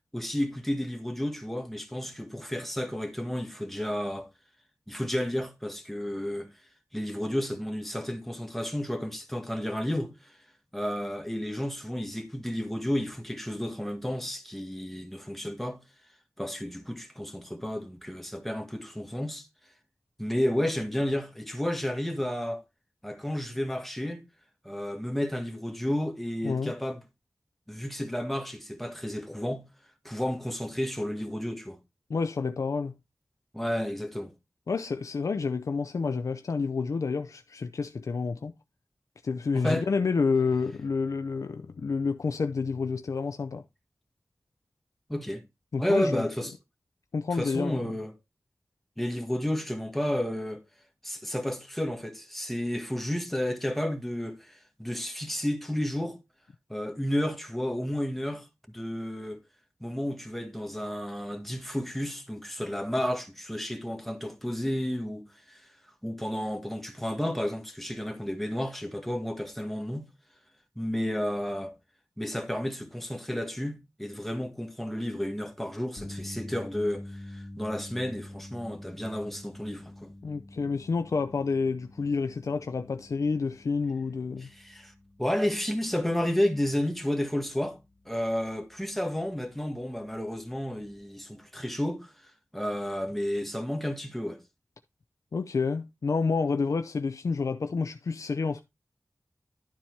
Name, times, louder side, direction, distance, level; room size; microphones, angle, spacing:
voice 1, 0.1-4.3 4.9-6.5 6.9-10.4 10.7-15.8 16.4-19.5 20.2-22.6 23.0-24.2 24.6-27.0 27.7-29.6 30.1-31.8 33.5-34.3 39.5-39.9 45.1-45.4 45.8-46.6 47.3-48.2 49.0-50.6 51.0-56.2 56.7-59.4 59.8-65.6 66.0-70.0 70.8-71.8 72.2-80.1 84.4-84.9 85.2-87.8 88.1-94.4, left 1 dB, 5° left, 1.7 m, -32 dB
voice 2, 32.1-33.0 34.7-38.5 39.2-43.6 45.7-46.2 47.1-47.9 80.2-84.5 95.3-98.6, left 4 dB, 85° left, 0.5 m, -29 dB
sound 1, 76.0-88.2 88.6-88.8 91.0-91.1, left 1 dB, 40° left, 2.3 m, -46 dB
11.5 x 4.2 x 4.5 m
wide cardioid pair, 70°, 5 cm